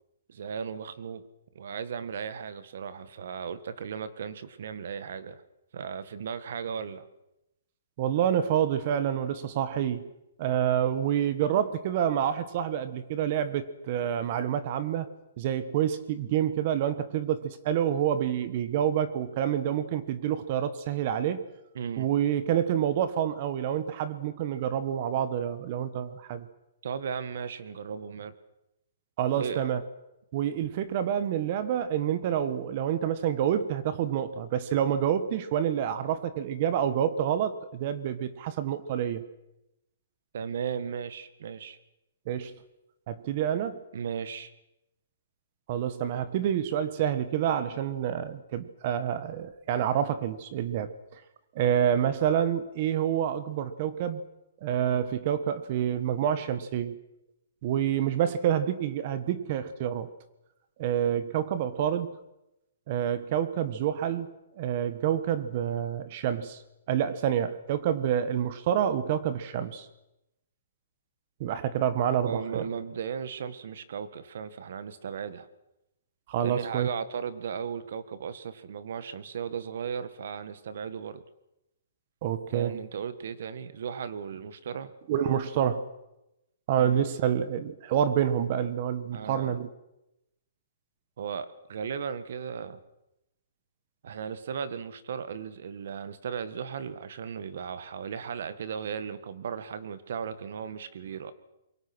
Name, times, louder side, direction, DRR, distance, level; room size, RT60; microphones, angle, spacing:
voice 1, 0.3-1.2 1.6-5.4 5.7-7.1 21.8-22.1 26.8-28.3 29.4-29.6 40.3-41.8 43.9-44.5 72.2-75.5 76.4-81.2 82.5-84.9 86.7-87.0 89.1-89.6 91.2-92.8 94.0-101.3, right 7 dB, 50° right, 14 dB, 1.8 m, -36 dB
voice 2, 8.0-10.1 10.4-15.1 15.4-21.4 22.0-26.5 29.2-29.8 30.3-39.2 42.3-42.5 43.1-43.8 45.7-50.9 51.5-54.2 54.6-57.0 57.6-60.1 60.8-62.1 62.9-66.6 66.9-69.9 71.4-72.6 76.3-76.9 82.2-82.8 85.1-85.9 86.7-89.7, right 9 dB, 30° right, 13 dB, 1.3 m, -28 dB
26.5 x 23.0 x 6.2 m, 0.88 s
hypercardioid pair, 180°, 0 cm